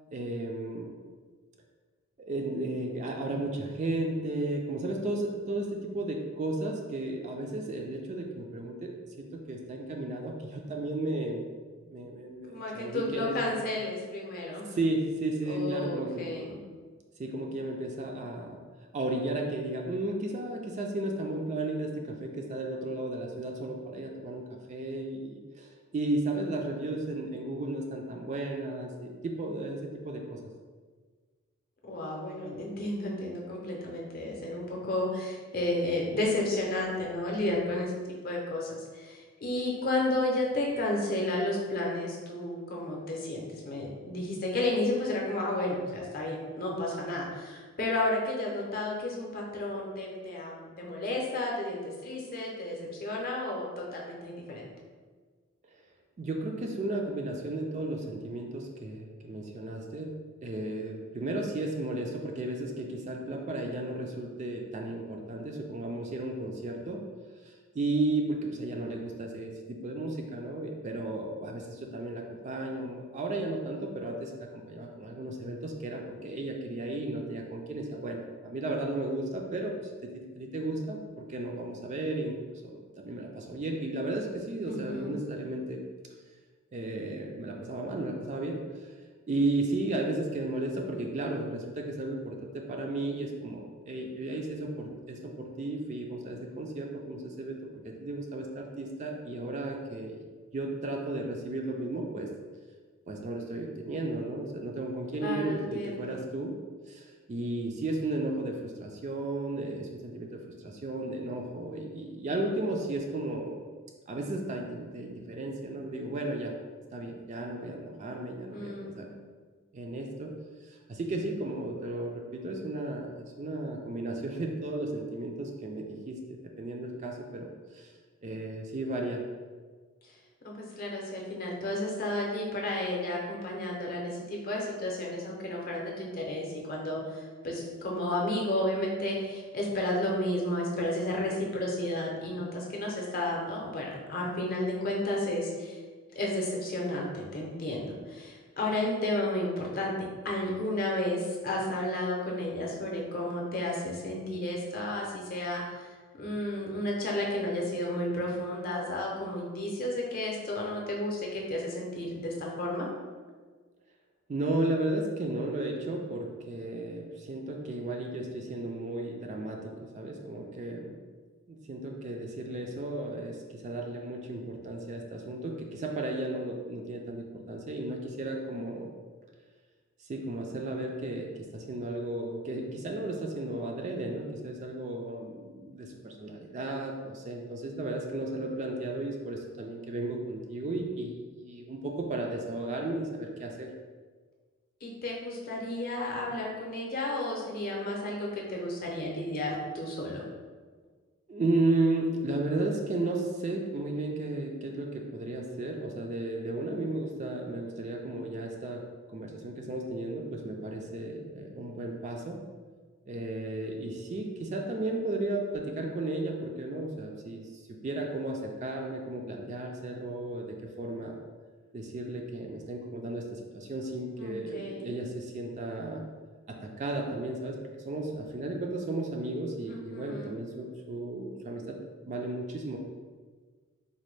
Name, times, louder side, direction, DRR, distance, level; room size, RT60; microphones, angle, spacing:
voice 1, 0.1-0.9 2.2-11.4 11.8-13.4 14.7-16.3 17.2-18.6 18.9-29.8 30.0-30.4 56.2-67.0 67.4-79.9 80.3-85.8 86.7-88.9 89.3-100.2 100.5-102.3 103.1-106.5 106.9-113.6 114.1-116.6 116.9-119.1 119.7-120.3 120.6-127.5 127.7-127.9 128.2-129.2 164.3-170.9 171.5-178.9 180.1-193.7 201.3-212.4 213.1-221.2 221.7-226.0 226.5-227.6 227.9-231.8 232.1-232.8, right 2 dB, 35° right, 2 dB, 0.3 m, -34 dB
voice 2, 12.5-14.7 15.5-16.6 31.8-54.7 84.7-85.2 105.2-106.2 118.5-119.2 130.4-145.8 146.2-149.9 150.2-162.9 194.8-200.2 224.2-224.9 229.7-230.4, left 1 dB, 45° left, -2 dB, 0.6 m, -32 dB
4.1 x 2.2 x 3.1 m, 1.4 s
head